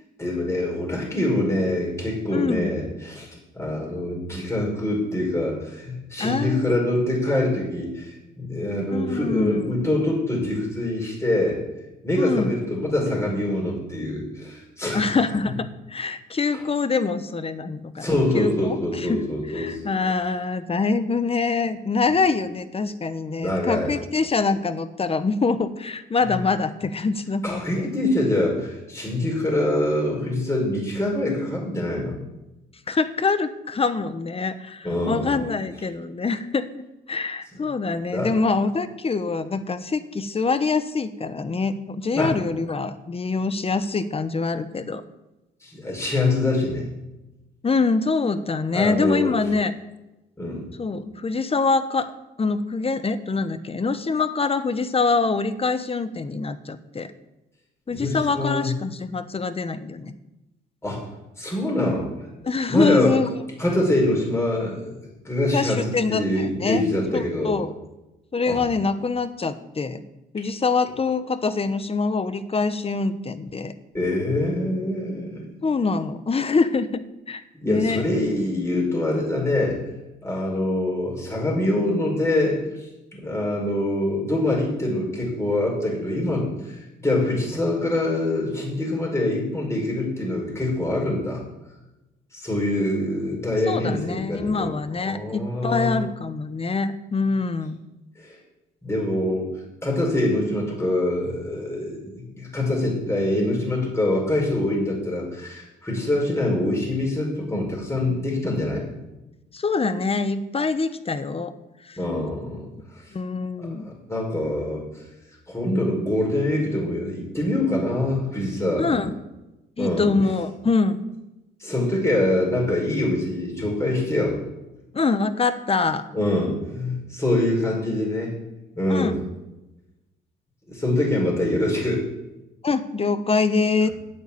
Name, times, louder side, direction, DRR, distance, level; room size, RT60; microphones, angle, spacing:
voice 1, 0.2-3.3 3.5-11.6 12.0-15.1 18.0-19.8 23.4-23.9 26.3-26.4 27.4-32.2 34.8-35.4 38.1-38.3 42.1-42.3 45.6-46.9 48.7-49.3 50.4-50.6 57.9-58.7 60.8-61.0 61.4-62.1 62.7-63.1 63.6-65.0 65.2-67.6 68.5-68.6 73.9-75.4 77.5-79.8 80.2-82.6 83.2-86.7 87.0-91.4 92.3-94.7 95.0-96.0 98.2-98.4 98.8-99.5 99.8-108.9 112.0-112.7 113.6-114.8 115.5-118.9 119.8-120.1 121.6-124.4 126.1-128.3 128.8-129.2 130.7-132.0, left 1 dB, 15° left, -2 dB, 5.7 m, -24 dB
voice 2, 2.3-2.7 6.2-6.7 8.9-9.7 12.2-12.6 14.9-18.1 18.3-19.2 19.5-27.9 32.9-36.7 37.1-45.0 47.6-49.7 50.8-52.1 52.4-57.1 57.9-60.1 62.4-63.4 65.5-66.8 67.1-67.7 68.3-70.0 70.3-73.7 75.6-77.0 77.3-78.1 93.7-97.8 109.5-111.6 111.8-112.0 113.1-113.9 118.8-119.1 119.8-121.0 124.9-126.0 128.9-129.2 132.6-133.9, left 4 dB, 30° left, 12 dB, 1.1 m, -24 dB
9.3 x 7.9 x 8.6 m, 0.99 s
cardioid pair, 90°, 20 cm